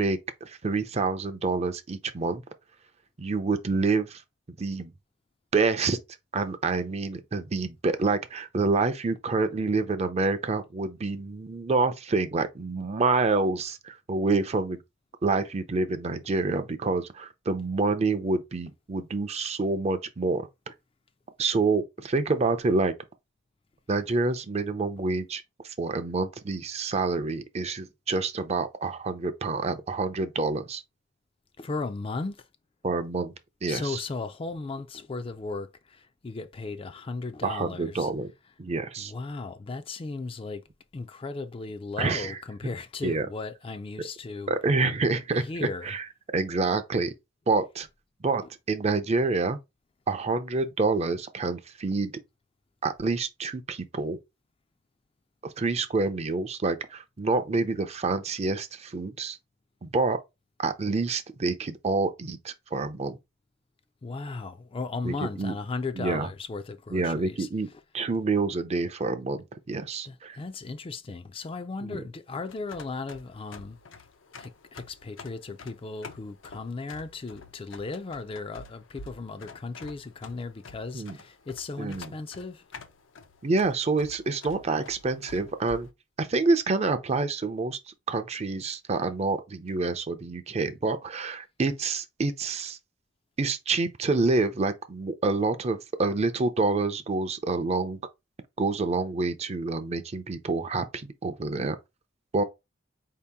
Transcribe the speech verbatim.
make three thousand dollars each month, you would live the best, and I mean the best. Like, the life you currently live in America would be nothing, like miles away from the life you'd live in Nigeria, because the money would be would do so much more. So think about it like Nigeria's minimum wage for a monthly salary is just about a hundred pound, a hundred dollars for a month. For a month, yes. So, so a whole month's worth of work, you get paid a hundred dollars. A hundred dollars, yes. Wow, that seems like incredibly low compared to yeah. what I'm used to here. Exactly, but but in Nigeria, a hundred dollars can feed at least two people, three square meals. Like, not maybe the fanciest foods, but at least they could all eat for a month. Wow. Or a they month and a hundred dollars yeah. worth of groceries. Yeah, they could eat two meals a day for a month. Yes. That's interesting. So I wonder, are there a lot of um, expatriates or people who come there to, to live? Are there uh, people from other countries who come there because mm. it's so mm. inexpensive? Yeah, so it's it's not that expensive. And I think this kind of applies to most countries that are not the U S or the U K, but it's it's it's cheap to live. Like, a lot of uh, little dollars goes a long goes a long way to uh, making people happy over there. But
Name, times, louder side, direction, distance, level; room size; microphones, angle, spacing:
voice 1, 0.0-2.4 3.2-4.2 4.6-4.9 5.5-6.0 6.3-14.8 15.2-20.5 21.4-22.9 23.9-30.8 32.8-33.3 33.6-34.0 37.4-38.3 38.6-39.1 42.0-42.4 43.0-43.3 44.5-46.1 46.3-47.1 47.5-47.9 48.2-48.4 48.7-49.6 50.1-52.1 52.8-54.2 55.4-59.4 59.8-60.2 60.6-63.2 65.0-65.5 65.9-66.3 66.9-67.7 67.9-70.4 71.8-72.0 80.9-81.2 81.8-82.1 83.4-85.9 86.2-87.8 88.1-92.8 93.4-98.0 98.6-101.8 102.3-102.4, right 3 dB, 35° right, 0.5 m, -27 dB
voice 2, 31.6-32.4 33.7-38.1 38.5-38.6 39.0-40.6 40.9-44.6 45.3-46.0 48.4-48.5 64.0-67.8 70.0-73.8 74.4-82.6, left 3 dB, 30° left, 0.4 m, -36 dB
sound 1, 72.5-85.9, left 3 dB, 80° left, 0.6 m, -48 dB
4.4 x 2.8 x 3.5 m
head